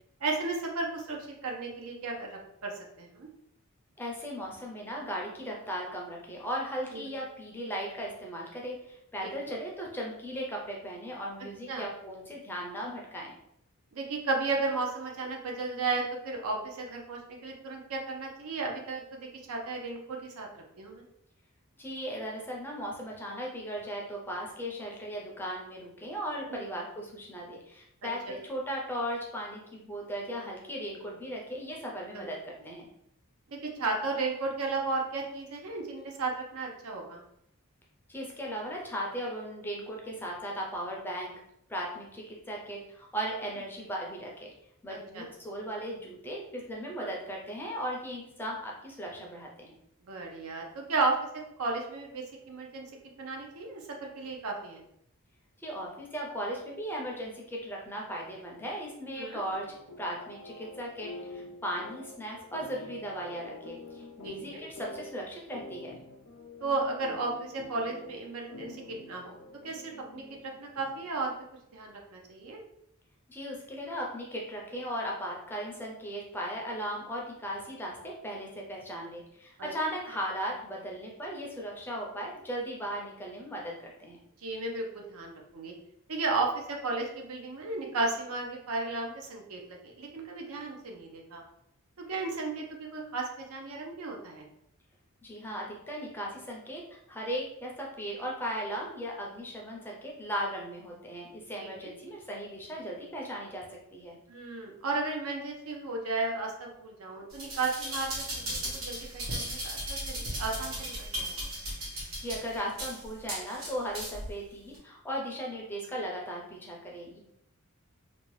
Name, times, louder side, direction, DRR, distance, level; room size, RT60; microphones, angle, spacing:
voice 1, 0.2-3.3 6.9-7.1 9.2-9.3 11.7-11.8 13.9-20.5 20.8-21.0 26.5-26.6 28.0-28.4 32.1-32.3 33.5-37.2 45.1-45.3 47.0-47.1 50.1-51.2 51.6-54.8 59.2-59.4 64.2-64.6 66.6-69.4 69.6-70.2 70.6-71.3 71.7-72.6 79.6-79.7 84.4-85.7 86.1-91.4 92.1-94.5 101.6-101.9 104.3-108.4 108.7-111.4, right 3 dB, 80° right, 1 dB, 0.6 m, -34 dB
voice 2, 4.0-13.3 21.8-32.9 38.1-41.3 41.7-44.5 44.8-49.7 55.6-65.9 73.3-84.2 95.2-104.2 111.9-117.2, equal, 10° left, -2 dB, 0.4 m, -37 dB
sound 1, 59.5-71.3, left 2 dB, 80° left, 0.4 m, -47 dB
sound 2, 107.3-114.3 114.7-114.8, equal, 65° right, 1.2 m, -36 dB
2.6 x 2.2 x 3.1 m, 0.78 s
head